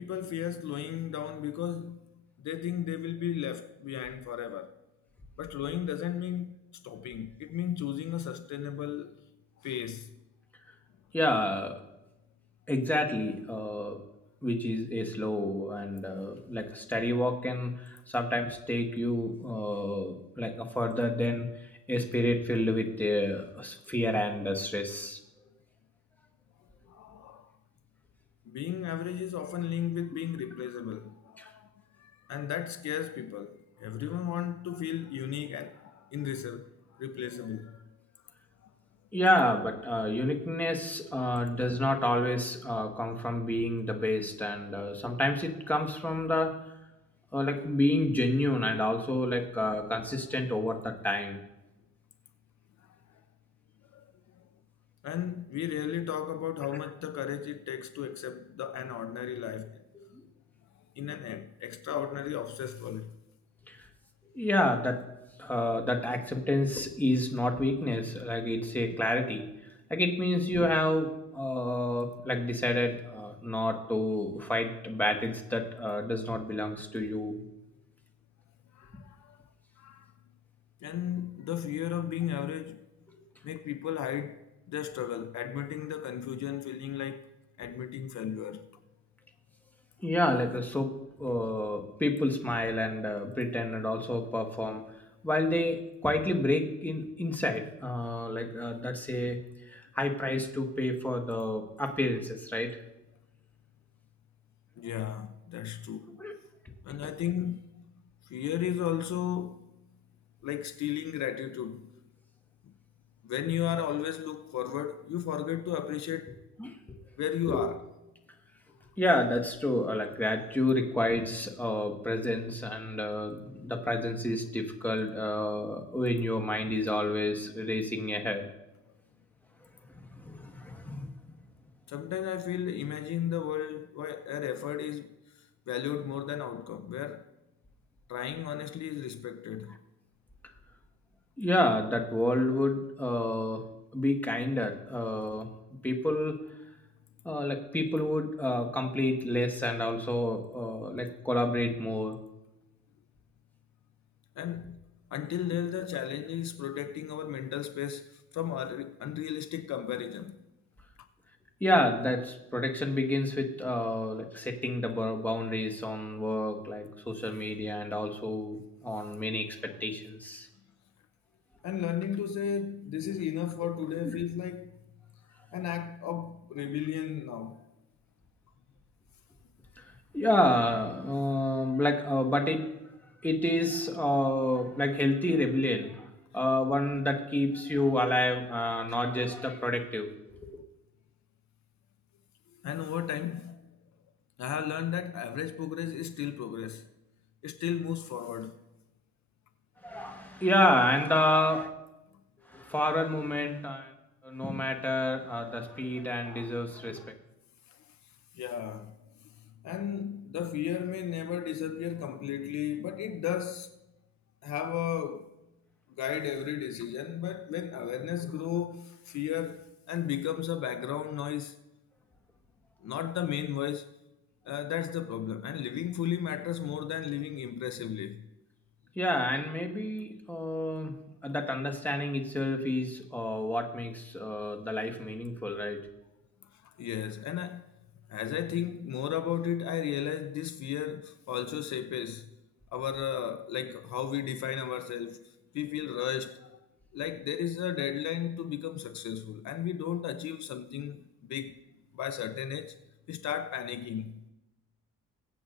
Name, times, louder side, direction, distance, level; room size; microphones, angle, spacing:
voice 1, 0.0-2.0 2.4-4.7 5.4-9.1 9.6-10.1 26.9-27.5 28.5-31.7 32.0-36.7 36.9-37.8 38.6-38.7 44.7-44.9 53.9-54.1 54.4-54.5 55.0-59.8 61.0-63.1 78.7-79.4 79.8-80.1 80.8-82.9 83.4-84.4 84.7-87.3 87.6-88.7 98.7-98.8 104.8-106.2 106.8-107.7 108.2-109.7 110.4-111.9 113.2-116.3 117.2-117.8 131.9-137.3 138.1-139.8 154.4-154.8 155.1-160.4 169.6-169.8 171.6-174.8 175.5-177.6 192.6-193.6 194.4-196.9 197.4-198.6 207.7-207.8 208.3-209.0 209.2-213.7 214.4-215.3 216.0-221.6 222.8-223.9 224.5-228.3 236.6-237.7 238.1-242.3 242.7-245.2 245.5-246.6 246.9-251.0 251.3-251.6 251.9-252.8 253.1-254.3, left 10 dB, 65° left, 0.7 m, -34 dB
voice 2, 11.1-11.8 12.7-14.0 14.4-21.5 21.9-25.2 31.4-31.5 39.1-46.5 47.3-51.4 63.7-63.8 64.3-65.0 65.4-69.4 69.9-77.4 90.0-90.9 91.2-94.8 95.2-99.4 99.7-102.8 106.2-106.3 116.6-116.7 117.5-117.6 119.0-128.5 130.2-131.3 141.4-143.6 143.9-145.5 145.8-146.4 147.3-152.2 161.6-170.5 180.1-182.7 183.2-186.1 186.3-190.1 190.5-190.6 199.8-201.7 202.5-203.9 204.2-207.1 229.0-231.0 231.2-235.8, left 1 dB, 5° left, 1.7 m, -29 dB
21.5 x 8.6 x 2.7 m
cardioid pair, 90°, 30 cm